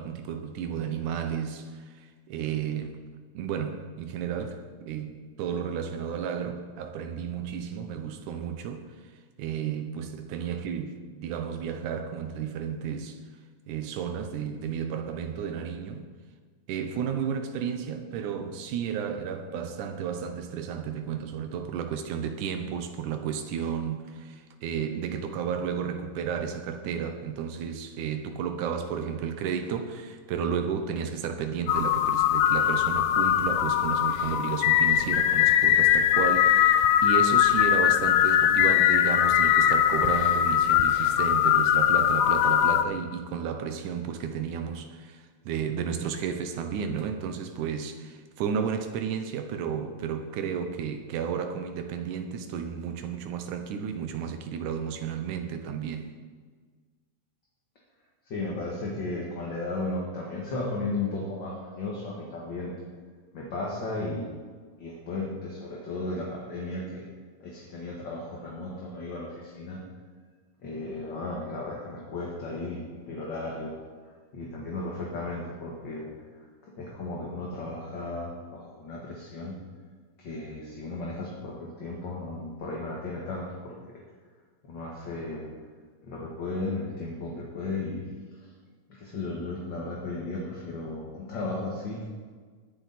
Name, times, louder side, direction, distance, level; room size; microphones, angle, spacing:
voice 1, 0.0-3.0 3.3-8.9 9.4-13.2 13.7-16.1 16.7-56.1, right 7 dB, 85° right, 2.4 m, -32 dB
sound 1, 31.7-42.8, left 11 dB, 85° left, 1.4 m, -21 dB
voice 2, 58.2-62.7 63.3-64.3 64.8-67.1 67.4-69.8 70.6-73.7 74.0-76.1 76.4-76.5 76.8-79.6 80.2-84.0 84.6-85.5 86.0-88.1 88.4-88.5 88.9-92.1, left 2 dB, 45° left, 2.0 m, -35 dB
19.5 x 10.5 x 4.1 m
omnidirectional pair, 3.5 m